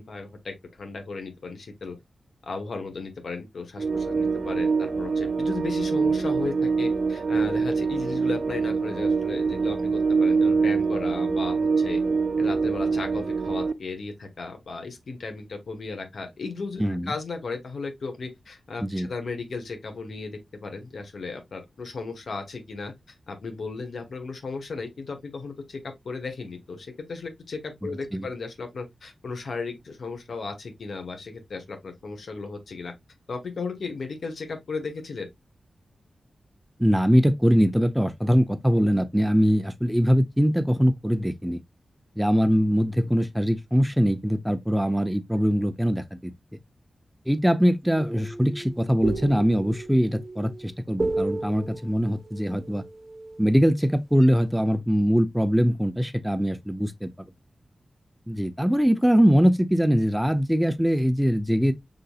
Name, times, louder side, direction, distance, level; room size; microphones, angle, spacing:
voice 1, 0.0-2.0 2.5-12.0 12.4-22.9 23.3-32.9 33.3-35.3, left 4 dB, 75° left, 1.3 m, -35 dB
sound 1, 3.8-13.7, right 4 dB, 60° right, 0.5 m, -24 dB
voice 2, 16.8-17.1 18.8-19.1 28.1-28.3 36.8-41.6 42.2-46.3 47.3-52.8 53.4-57.1 58.3-61.7, equal, 5° right, 0.6 m, -22 dB
sound 2, 48.0-53.6, right 2 dB, 35° right, 1.1 m, -33 dB
5.3 x 3.9 x 2.3 m
cardioid pair, 60°, 0 cm